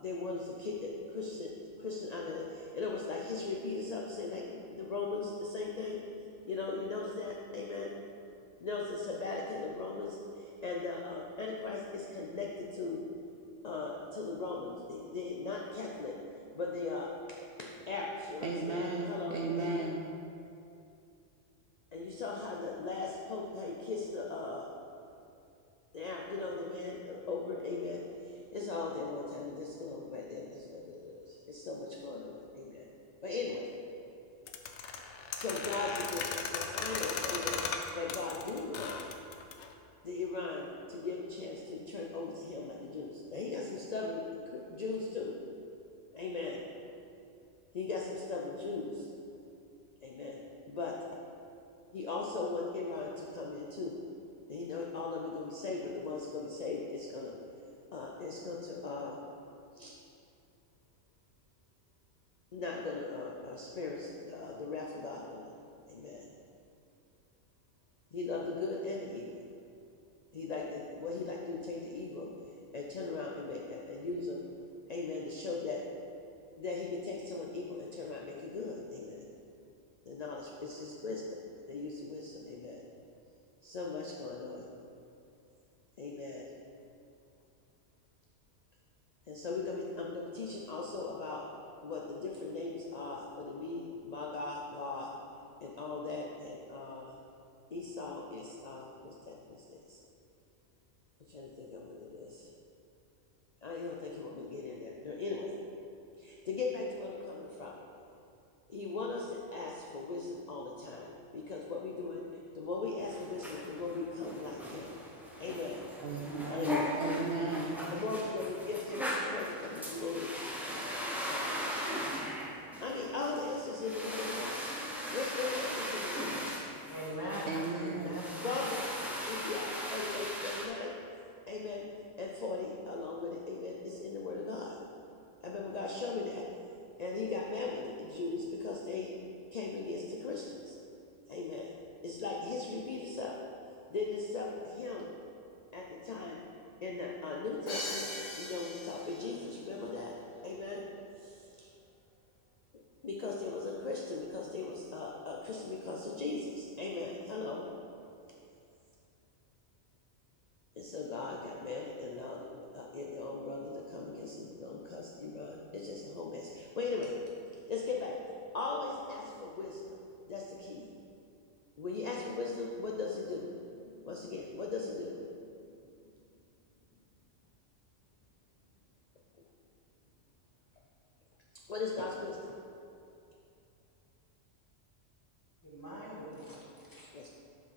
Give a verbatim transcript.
there was a kid that Christian, Christian, I mean, and it was like history repeated itself, saying like the Romans, the same thing. You know, you notice that, amen. Notice the sabbatic in the Romans, and the uh, Antichrist is connected to uh, to the Romans. They, they're not Catholic, but they are Arabs. Amen. Amen. And you saw how the last Pope had kissed the uh, the Arab, you know, the man over it. Amen. It's all there one time. Just go right there. It's so much more than that. Amen. But anyway, so God is the final that God did want the Iran to give a chance to turn over to him like the Jews. Now, he got some stubborn Jews too. Amen. He got some stubborn Jews. Amen. But he also wanted Iran to come in too. And he know all of them are going to be saved, but the ones going to be saved, it's going to, uh, it's going to, uh, not going to uh, uh, spare uh, the wrath of God. Amen. He loved the good and the evil. He liked to, what he liked to do, take the evil and turn around and make that, and use them, amen, to show that that he can take someone evil and turn around and make it good. Amen. The knowledge is his wisdom. They use the wisdom. Amen. So much going on. Amen. And so we're gonna be, I'm going to be teaching also about what the different names are for the meaning, Magog, God, and all that. And uh, Esau is, uh, what's that? What's this? I'm trying to think of what it is. I don't think he want to get in there. No, anyway, to get back to where I'm coming from, he wants us to ask for wisdom all the time. Because what we're doing, the more we ask for wisdom, the more we become like him. Amen. Amen. Amen. The more we get to the I mean, all the answers in the Bible. What's the answer to the Amen. Amen. God is the Amen. And forty along with it. Amen. It's in the Word of God. I remember God showed me that. And he got mad with the Jews because they came against the Christians. Amen. It's like history repeats itself. They just suffered him at the time in the uh, New Testament. You know, when we talk with Jesus, remember that? Amen. Because they was a Christian, because they was uh, a Christian because of Jesus. Amen. Hello. And so God got mad and allowed uh, their own brother to come against his own custody. It's just a whole mess. But anyway, let's get back. Always ask for wisdom. That's the key. When you ask for wisdom, what does it do? Once again, what does it do? What is God's wisdom? Remind us. Yes.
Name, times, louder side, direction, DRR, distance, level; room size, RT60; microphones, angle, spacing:
voice 1, 0.0-1.5 1.8-6.0 6.4-7.9 8.6-13.0 13.6-16.2 16.5-17.1 17.6-19.7 21.9-24.7 25.9-32.9 33.2-33.6 35.3-37.6 37.9-38.9 40.0-45.3 46.1-46.6 47.7-49.1 50.0-50.4 50.7-51.0 51.9-53.9 54.5-57.3 57.9-59.2 59.7-60.0 62.5-65.5 65.9-66.3 68.1-69.4 70.3-72.3 72.7-74.4 74.9-75.8 76.6-79.2 80.1-81.3 81.7-82.8 83.6-84.7 86.0-86.5 89.3-91.4 91.8-95.1 95.6-97.2 97.7-100.0 101.3-102.5 103.6-105.5 106.2-107.8 108.7-112.2 112.5-114.9 115.4-115.8 116.5-117.0 117.9-120.4 120.7-121.7 122.8-124.6 125.1-126.6 128.4-128.7 129.3-130.9 131.5-131.9 132.2-134.8 135.4-136.4 136.9-139.1 139.5-140.8 141.3-141.7 142.0-143.4 143.9-145.1 145.7-146.4 146.8-148.1 148.3-150.1 150.4-150.8 151.2-151.7 153.0-157.7 160.8-167.1 167.5-168.2 168.5-170.0 170.3-170.9 171.8-175.1 181.7-182.5 187.1-187.3, left 4 dB, 50° left, -2 dB, 0.5 m, -39 dB
voice 2, 18.4-20.1 116.0-117.8 127.5-128.2, right 3 dB, 60° right, 0 dB, 0.7 m, -35 dB
sound 1, 34.5-39.7, left 5 dB, 70° left, 0.9 m, -37 dB
sound 2, 113.0-130.7, equal, ahead, 0.7 m, -39 dB
voice 3, 126.9-128.4 185.6-187.1, equal, 15° left, -7 dB, 1.6 m, -41 dB
Crash cymbal, 147.7-149.5, left 1 dB, 85° left, 1.8 m, -40 dB
6.6 x 5.0 x 5.7 m, 2.6 s
omnidirectional pair, 1.3 m